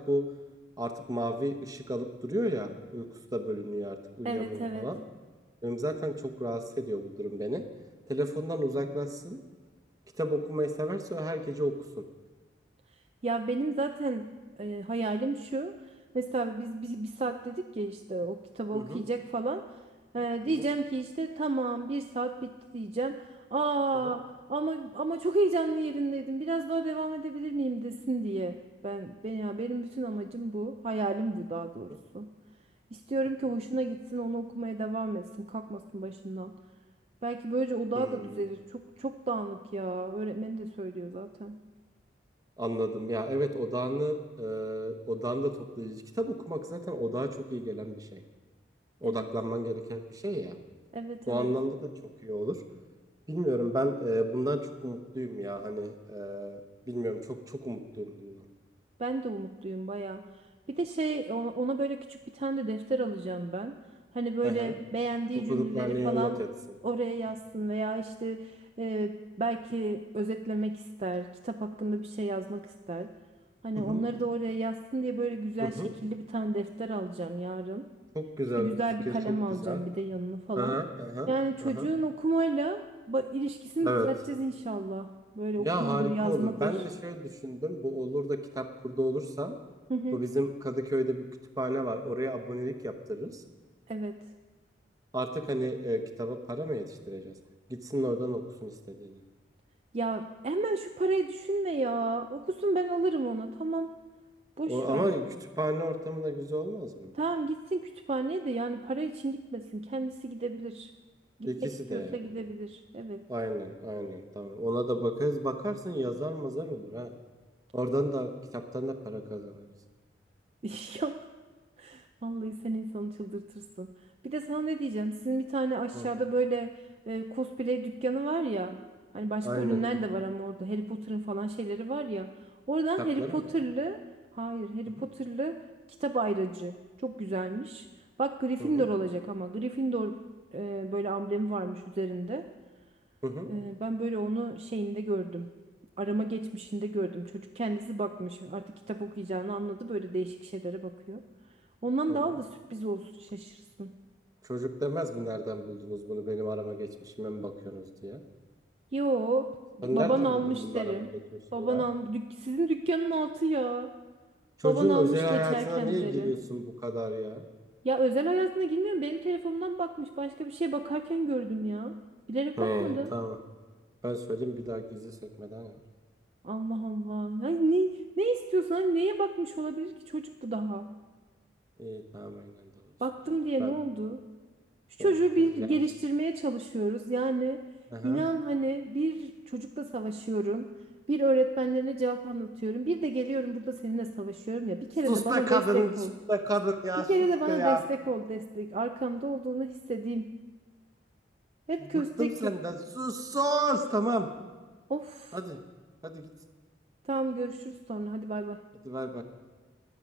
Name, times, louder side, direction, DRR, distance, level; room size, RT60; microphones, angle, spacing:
voice 1, 0.8-3.1 3.3-5.0 5.6-7.6 8.1-9.4 10.2-12.0 18.7-19.0 31.9-32.0 38.0-38.4 42.6-48.2 49.0-50.5 51.3-51.9 52.2-52.6 53.3-56.6 56.9-58.4 64.4-64.7 65.5-66.5 73.8-74.0 75.6-75.9 78.1-78.8 79.1-79.8 80.6-81.3 81.6-81.9 83.8-84.1 85.6-89.6 90.1-91.2 91.6-93.4 95.1-97.3 97.7-99.2 104.7-105.2 105.6-107.1 111.4-112.3 113.3-117.1 117.7-119.6 125.9-126.1 129.4-129.8 133.0-133.4 135.0-135.1 138.6-138.9 143.2-143.5 152.1-152.4 154.5-158.2 159.8-161.0 161.6-161.8 164.6-167.4 172.6-173.4 174.0-175.7 181.8-182.7 183.6-183.7 185.0-185.2 185.6-185.7 187.9-188.2 195.1-195.9 196.3-197.1 197.5-197.8 201.9-204.3 205.3-205.6 206.0-206.3 208.8-209.2, right 1 dB, 20° right, 6 dB, 0.9 m, -32 dB
voice 2, 4.2-4.9 13.2-14.3 14.6-15.7 16.1-19.6 20.1-24.2 24.5-28.6 28.8-32.3 32.9-36.6 37.2-41.6 49.0-49.3 50.9-51.5 59.0-60.2 60.7-63.7 64.1-66.4 66.8-73.1 73.6-77.9 78.6-80.8 81.3-85.1 85.4-86.8 89.9-90.2 93.9-94.1 99.9-103.9 104.6-105.1 107.1-110.9 111.4-113.2 120.6-121.2 121.8-123.9 124.2-126.8 127.1-128.8 129.1-132.3 132.7-134.0 134.3-135.6 136.0-136.8 137.0-137.9 138.2-140.2 140.5-142.5 143.4-145.5 146.0-151.3 151.8-153.9 158.9-159.5 159.8-161.1 161.5-163.9 164.6-166.3 167.8-171.9 172.3-173.1 176.4-180.9 183.0-184.2 185.0-187.6 188.0-190.7 191.1-196.1 197.1-200.3 201.7-202.5 204.9-205.4 207.0-208.6, right 2 dB, 35° right, 6 dB, 0.4 m, -31 dB
21.0 x 8.3 x 6.1 m, 1.4 s
head